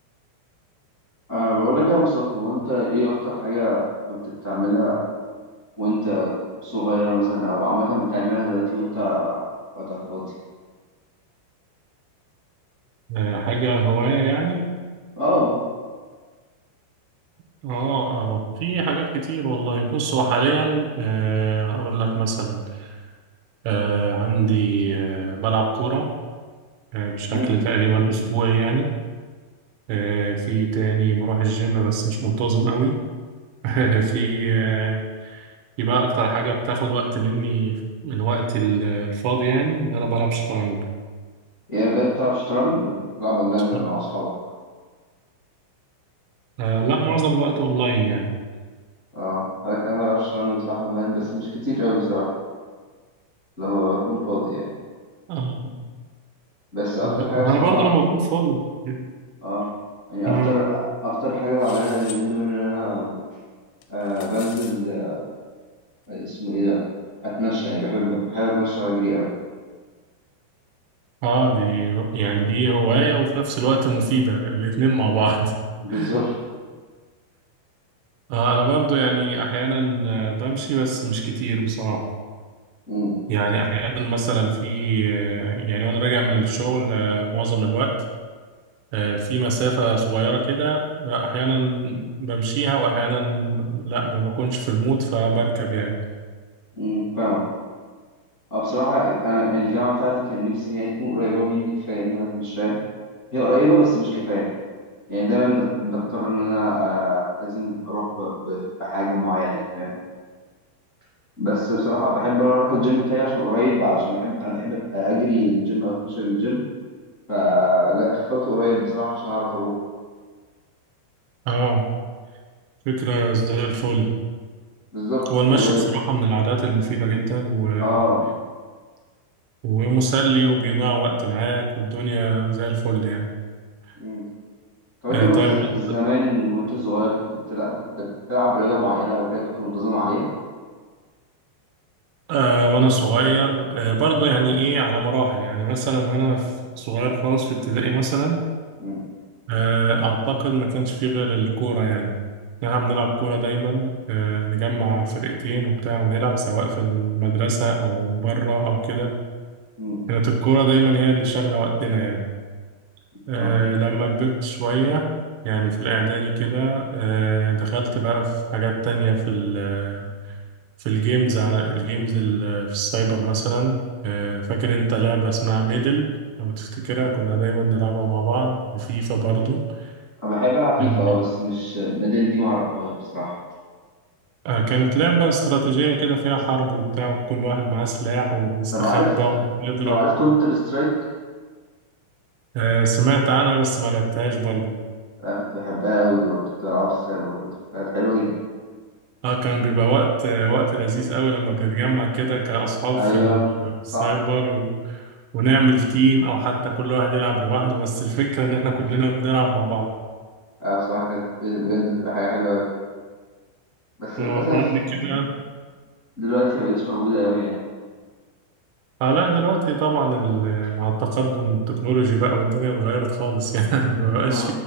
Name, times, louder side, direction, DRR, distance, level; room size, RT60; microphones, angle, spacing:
voice 1, 1.3-5.0 5.8-9.4 9.7-10.2 15.1-15.6 27.3-27.6 41.7-44.3 49.1-52.3 53.6-54.7 56.7-58.0 59.4-59.7 60.1-63.2 63.9-65.2 66.1-66.8 67.2-69.3 75.8-76.3 82.9-83.2 96.8-97.5 98.5-102.8 103.3-104.5 105.1-109.9 111.4-116.6 117.3-119.8 124.9-125.9 127.8-128.3 134.0-134.2 135.0-140.2 148.8-149.0 159.8-160.0 163.3-163.5 180.2-183.3 188.7-189.3 189.8-191.0 195.2-198.3 202.9-203.4 203.9-204.1 210.6-212.7 214.0-215.2 216.2-217.6 224.2-224.5, equal, 70° left, -10 dB, 0.7 m, -23 dB
voice 2, 13.1-14.7 17.6-22.9 23.6-26.1 26.9-28.9 29.9-33.0 33.6-35.5 35.8-40.8 43.7-43.8 46.6-48.3 55.3-55.7 57.0-58.6 58.9-59.0 60.3-60.5 71.2-75.5 75.9-76.1 78.3-82.0 83.3-87.9 88.9-96.0 121.5-121.9 122.9-124.1 125.3-128.0 129.6-133.3 135.1-135.6 135.9-136.0 142.3-146.5 146.8-148.4 149.5-152.2 152.6-159.1 160.1-162.3 163.3-165.1 165.4-170.1 170.8-176.1 176.4-179.9 180.8-181.1 184.5-190.0 192.5-194.7 199.2-205.0 205.3-209.9 214.2-215.3 219.0-224.5, right 4 dB, 80° right, 1 dB, 3.4 m, -22 dB
Sword re-sheathed, 61.6-62.2 63.8-64.7, left 6 dB, 85° left, 3.3 m, -39 dB
9.7 x 7.9 x 2.3 m, 1.5 s
omnidirectional pair, 5.7 m